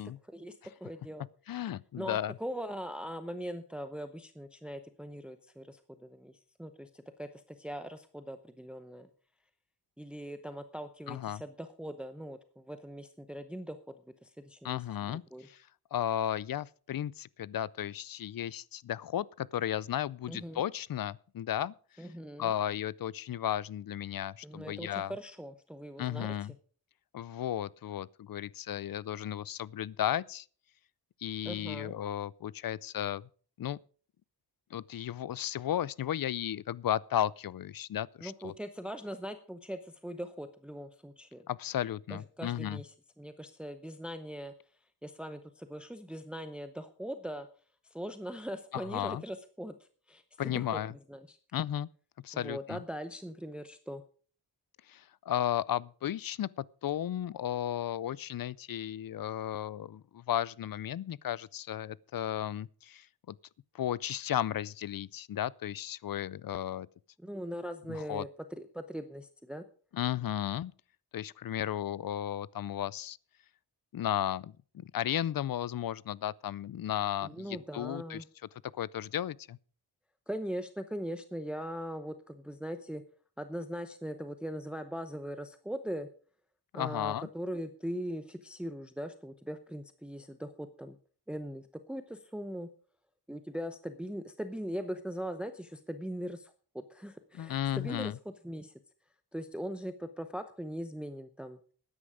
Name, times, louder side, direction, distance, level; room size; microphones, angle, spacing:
voice 1, 0.3-1.3 2.0-9.1 10.0-13.9 14.2-14.8 15.3-15.5 20.3-20.6 22.0-22.5 24.4-26.3 31.4-31.9 38.2-41.5 42.1-44.5 45.0-47.5 47.9-49.7 50.1-50.6 50.9-51.4 52.3-54.0 67.2-69.6 77.2-78.2 80.3-83.0 83.4-86.1 86.7-91.0 91.3-92.7 93.3-98.1 98.4-98.7 99.3-101.6, equal, 5° right, 0.7 m, -40 dB
voice 2, 1.5-2.4 11.1-11.4 14.6-15.6 15.9-22.1 22.4-25.1 26.0-26.5 27.1-30.5 31.2-33.3 33.6-33.8 34.7-38.5 41.5-42.8 48.7-49.2 50.4-50.9 51.5-51.9 52.2-52.8 54.9-63.4 63.7-66.9 67.9-68.3 69.9-70.7 71.1-73.2 73.9-78.2 78.8-79.6 86.7-87.3 97.3-98.2, left 11 dB, 60° left, 0.5 m, -34 dB
13.0 x 10.0 x 5.0 m
wide cardioid pair, 105°, 39 cm